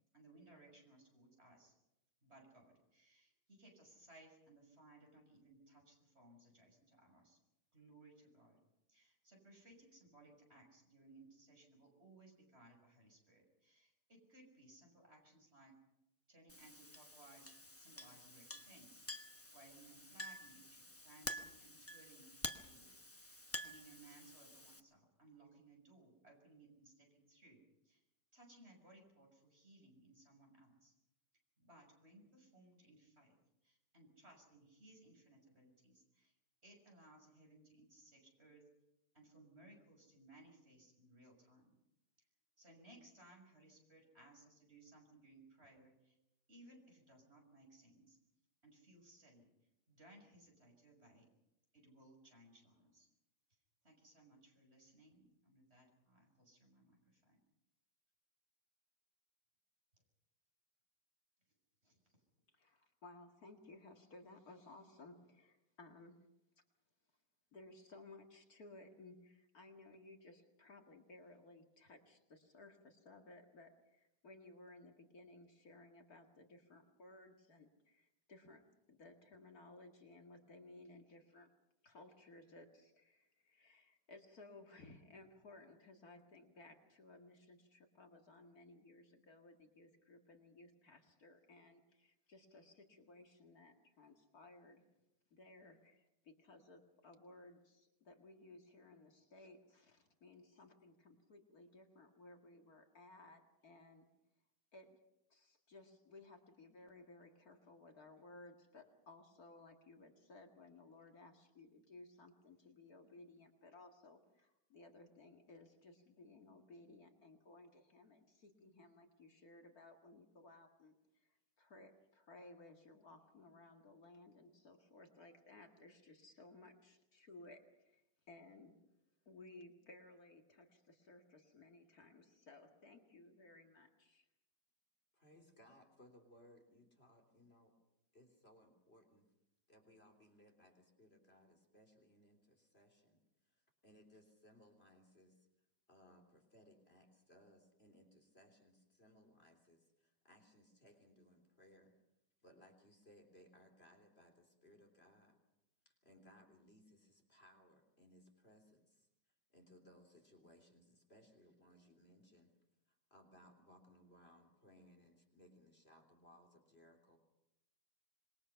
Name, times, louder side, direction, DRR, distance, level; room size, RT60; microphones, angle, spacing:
voice 1, 0.1-1.7 2.2-7.4 7.7-8.6 8.9-15.7 16.3-19.0 19.5-28.0 28.3-30.9 31.6-33.4 33.6-36.3 36.6-38.6 39.1-41.7 42.6-46.1 46.5-48.2 48.6-49.5 49.9-51.3 51.7-53.1 53.8-57.4 61.8-62.0, right 2 dB, 40° right, 1 dB, 6.6 m, -63 dB
Chink clink, 16.5-24.8, left 1 dB, 10° left, 0.8 m, -50 dB
voice 2, 62.5-66.3 67.5-78.6 78.9-81.5 81.8-94.8 95.3-104.1 104.7-105.0 105.3-128.0 128.3-128.8 129.3-134.3, left 2 dB, 60° left, 3 dB, 2.5 m, -59 dB
voice 3, 135.1-137.7 138.1-139.3 139.7-145.5 145.9-151.9 152.4-155.4 155.9-159.1 159.5-162.5 162.9-167.2, left 1 dB, 35° left, 2 dB, 3.6 m, -65 dB
26.5 x 22.0 x 5.7 m, 0.87 s
omnidirectional pair, 1.8 m